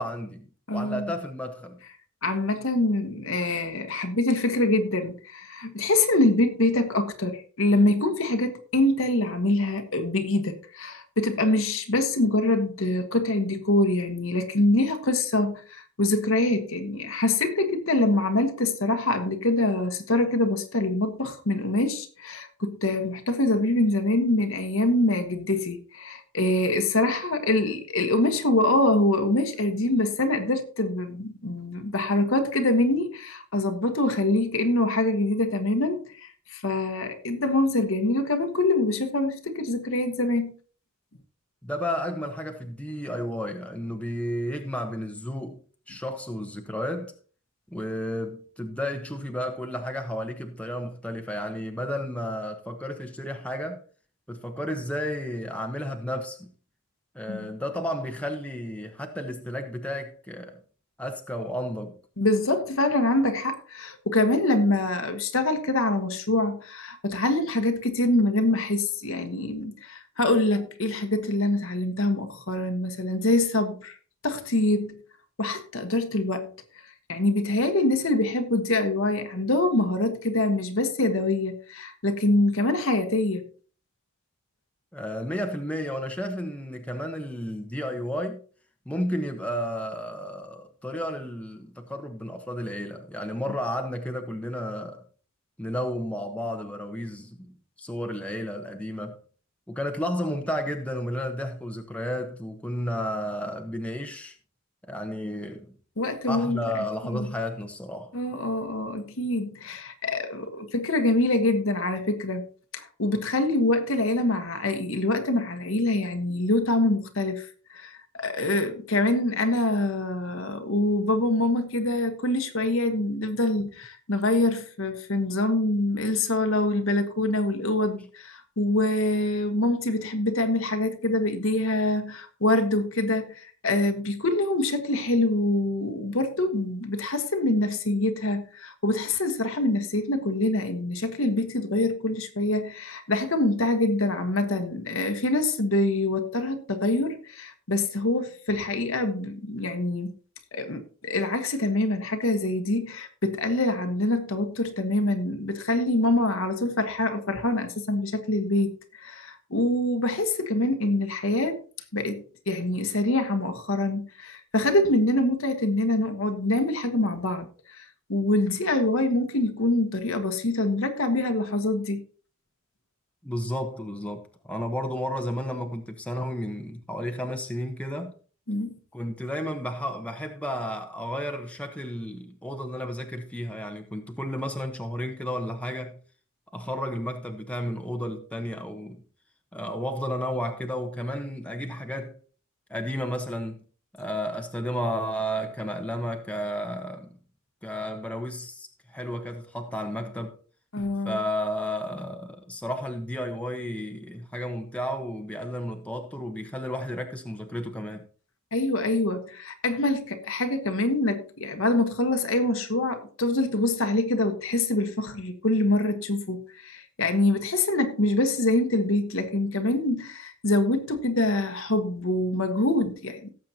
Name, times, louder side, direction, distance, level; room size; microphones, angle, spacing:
voice 1, 0.0-1.8 41.6-45.6 45.9-47.1 47.7-53.8 54.3-56.5 57.1-60.6 61.0-62.0 84.9-88.4 88.9-95.0 95.6-99.2 99.7-104.3 104.8-105.8 106.3-108.1 173.2-178.1 178.9-186.0 186.5-189.0 189.5-192.2 192.7-193.6 194.0-197.2 197.6-200.3 201.0-208.0, equal, 5° left, 1.0 m, -32 dB
voice 2, 0.7-1.1 2.2-40.5 57.3-57.5 62.2-73.9 74.2-75.0 75.4-76.5 77.1-83.5 106.0-106.7 107.1-107.3 108.1-112.5 112.7-150.1 150.5-161.6 161.9-172.0 178.5-178.7 200.7-201.2 208.5-223.3, left 2 dB, 65° left, 1.3 m, -25 dB
17.5 x 7.6 x 2.8 m
head